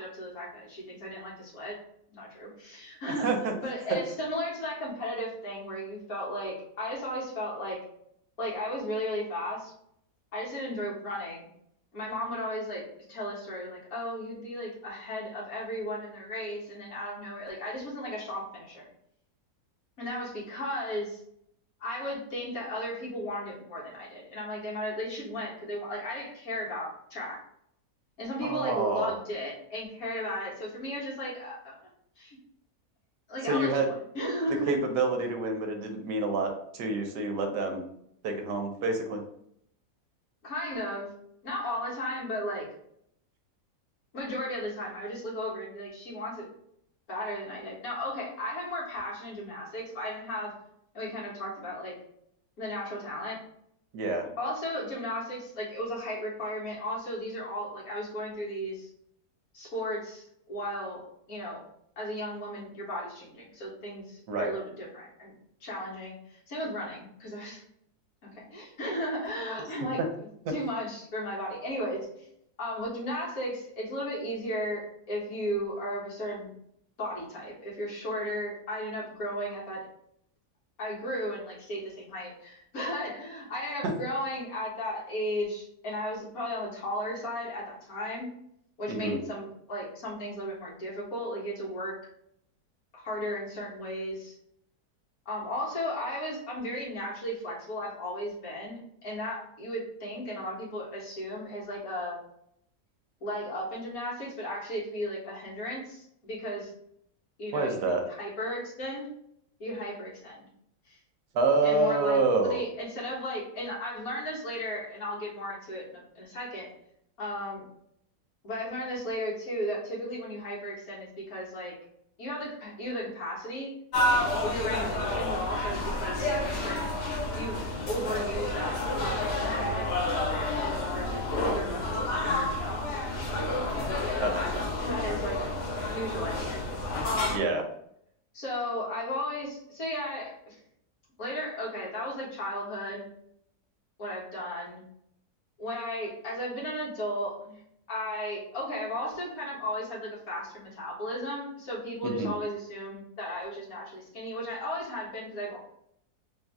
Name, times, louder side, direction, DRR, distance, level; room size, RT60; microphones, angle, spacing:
voice 1, 0.0-1.8 2.1-7.8 8.4-9.7 10.3-11.5 11.9-18.9 20.0-21.2 21.8-27.4 28.2-31.8 32.2-32.4 33.3-34.8 40.4-41.1 41.4-42.7 44.1-46.5 47.1-50.6 50.9-52.0 52.6-53.4 54.4-58.9 59.5-61.6 62.0-65.3 65.6-67.6 68.2-70.0 70.5-72.3 72.6-76.5 77.0-79.9 80.8-88.3 88.8-92.0 92.9-94.4 95.3-102.2 103.2-106.7 107.4-109.1 109.6-110.5 110.9-111.0 111.6-112.2 112.5-116.7 117.2-117.6 118.4-121.8 122.2-123.7 124.4-126.9 127.3-132.8 133.2-133.4 134.8-135.4 135.9-137.5 138.3-140.6 141.2-143.1 144.0-144.8 145.6-147.6 147.9-155.6, equal, 60° left, -5 dB, 1.8 m, -35 dB
voice 2, 3.2-3.5 28.4-29.1 33.4-33.9 34.7-37.9 38.2-39.2 53.9-54.3 64.3-64.5 83.8-83.9 88.9-89.2 107.5-108.0 111.3-112.6 134.2-134.7 137.3-137.6 152.0-152.3, right 3 dB, 85° right, 4 dB, 1.3 m, -28 dB
sound 1, 123.9-137.4, left 2 dB, 85° left, 1.5 m, -30 dB
3.6 x 2.6 x 3.4 m, 0.71 s
omnidirectional pair, 1.8 m